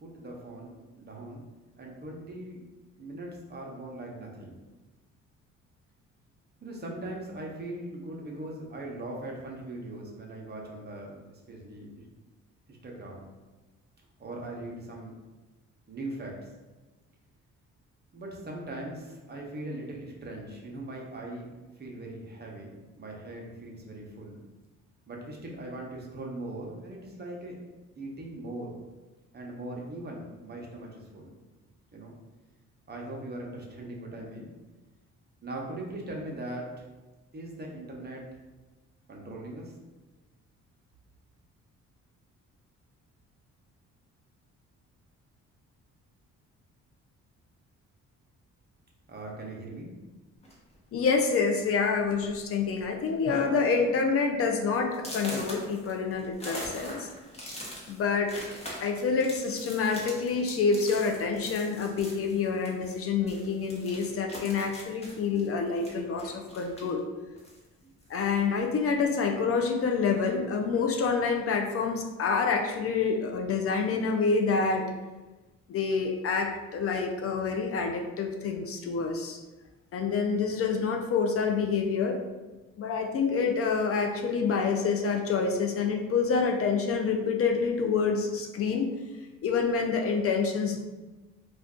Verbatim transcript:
put the phone down, and twenty minutes are gone like nothing. You know, sometimes I feel good because I laugh at funny videos when I watch on the especially Instagram, or I read some new facts. But sometimes I feel a little strange. You know, my eye feel very heavy, my head feels very full. But still I want to scroll more, and it's like uh, eating more and more. Even my stomach is full. You know, I hope you are understanding what I mean. Now, could you please tell me that is the internet controlling us? Uh, can you hear me? Yes, yes, yeah, I was just thinking. I think, yeah, the internet does not control people in a literal sense, but I feel it systematically shapes your attention, uh, behavior, and decision making in ways that can actually feel uh, like a loss of control. And I think at a psychological level, uh, most online platforms are actually uh, designed in a way that they act like uh, very addictive things to us. And then this does not force our behavior, but I think it uh, actually biases our choices and it pulls our attention repeatedly towards screen, even when the intentions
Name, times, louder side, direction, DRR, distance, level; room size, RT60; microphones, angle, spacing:
voice 1, 0.0-1.4 1.8-2.6 3.0-4.6 6.6-12.0 12.7-13.3 14.2-15.1 15.9-16.5 18.1-24.4 25.1-27.6 28.0-28.8 29.3-31.3 31.9-32.2 32.9-34.5 35.4-36.9 37.3-38.2 39.1-39.7 49.1-49.9, right 1 dB, 35° right, -1 dB, 0.7 m, -40 dB
sound 1, 50.4-50.8 51.6-51.7 52.1-52.3 52.6-53.1 53.5-53.6 54.1-54.2 54.9-63.0 63.3-67.0 67.4-68.4, equal, 20° left, 0.9 m, -42 dB
voice 2, 50.9-57.1 57.9-58.3 58.8-67.0 68.1-74.8 75.7-79.4 79.9-82.2 82.8-88.9 89.4-90.8, left 5 dB, 50° left, 3 dB, 0.4 m, -27 dB
2.5 x 2.3 x 3.5 m, 1.2 s
cardioid pair, 90°, 30 cm